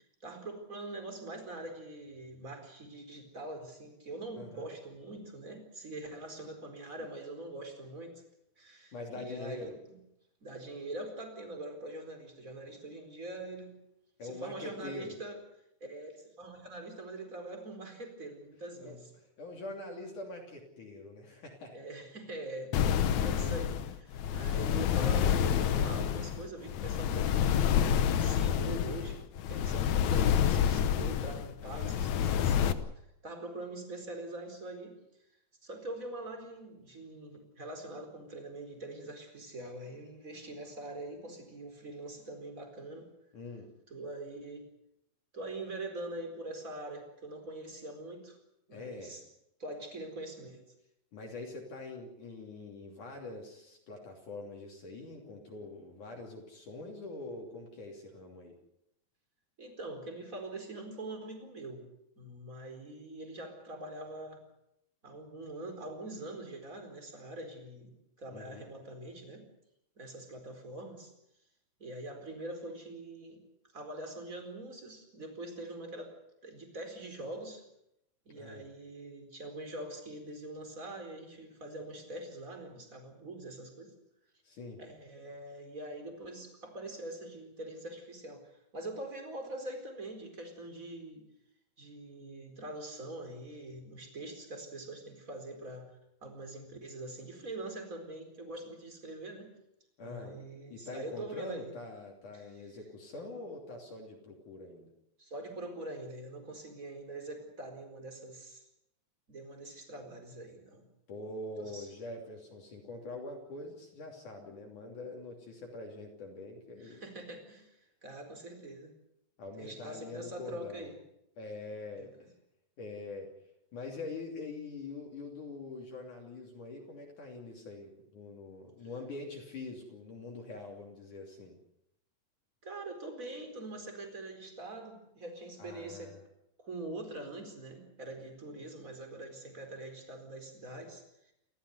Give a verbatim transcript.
Tava procurando um negócio mais na área de marketing digital, assim, que eu não Aham. gosto muito, né? Se relaciona com a minha área, mas eu não gosto muito. Mas dá E aí, dinheiro. dá dinheiro é o que tá tendo agora para jornalista. Jornalista hoje em dia, ele É o se forma marqueteiro. jornalista, é, ele se forma jornalista, mas ele trabalha como marqueteiro, muitas É um, vezes. é um jornalista marqueteiro, né? É, é isso aí. Aí eu tava vendo algumas coisas, eu vi que o pessoal tá C E O hoje, eles são muito entraram essas coisas assim. Tava procurando me especializar nisso aí. Só que eu vi uma lá de, de relacionado com treinamento de inteligência artificial. Aí eu investi nessa área aí, consegui um freelance também bacana. Hum, Tô aí, tô aí enveredando aí por essa área que eu não conhecia muito, é. mas tô adquirindo conhecimento. Mas aí você está em, em várias plataformas disso aí, encontrou várias opções ou como que é esse ramo aí? Então, quem me falou desse ramo foi um amigo meu, mas ele já trabalhava há algum an- há alguns anos já nessa área de trabalhar Uhum. remotamente, né? Nessas plataformas. E aí a primeira foi de avaliação de anúncios, depois teve uma que era de teste de jogos, e Ah, aí tinha alguns jogos que eles iam lançar, e a gente fazia alguns testes lá, né? Buscava bugs, essas coisas. sim. É, e aí depois apareceu essa de inteligência artificial. Mas eu tô vendo outras aí também, de questão de, de tradução aí, nos textos que as pessoas têm que fazer para algumas empresas, assim, de freelancer também, que eu gosto muito de escrever, né? Ah, e Mas tá aí eu tô vendo encontrando? aí. Tá, tá em execução ou tá só de procura ainda? Só de procura ainda, ainda não consegui ainda executar nenhuma dessas, nenhuma desses trabalhos aí, não. Tô- Pô, Jefferson, se encontrar alguma coisa, você já sabe, né? Manda notícia pra gente também, que aí Cara, com certeza. A gente tá sempre aumentaria no nessa troca cordão. aí. É, é, mas e aí, e, e o, e o do jornalismo aí, como é que tá indo isso aí? No, no, no ambiente físico, no mundo real, vamos dizer assim. Cara, eu tô bem, tô numa secretaria de Estado, já tinha experiência Ah, com outra antes, né? Era de turismo, mas agora é de secretaria de Estado das cidades.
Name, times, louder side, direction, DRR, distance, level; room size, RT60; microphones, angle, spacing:
voice 1, 0.2-8.2 8.6-10.0 10.4-13.7 14.2-15.4 15.8-19.1 21.7-29.2 29.5-34.9 35.6-43.1 43.9-44.6 45.3-48.4 48.7-49.2 49.6-50.6 59.6-61.8 62.2-64.4 65.0-67.9 68.2-69.4 70.0-71.1 71.8-73.4 73.7-76.2 76.4-77.6 78.2-83.9 84.8-91.2 91.8-95.9 96.2-99.5 100.0-101.7 102.3-102.5 105.2-108.6 109.3-110.8 111.6-111.9 116.8-118.9 119.6-121.0 122.0-122.1 132.6-136.1 136.6-141.3, right 2 dB, 20° right, 5 dB, 4.4 m, -43 dB
voice 2, 4.4-4.7 7.0-7.1 8.9-9.8 14.2-15.1 18.8-21.7 31.6-32.0 43.3-43.7 48.7-49.2 51.1-58.6 68.3-68.7 78.3-78.7 84.4-84.8 100.0-100.4 100.7-104.9 111.1-117.0 119.4-120.9 121.4-122.1 122.8-123.3 123.7-131.6 135.6-136.2, left 2 dB, 50° left, 1 dB, 4.2 m, -44 dB
sound 1, 22.7-32.7, left 9 dB, 75° left, 1.7 m, -28 dB
29.5 x 14.5 x 8.0 m, 0.82 s
omnidirectional pair, 4.8 m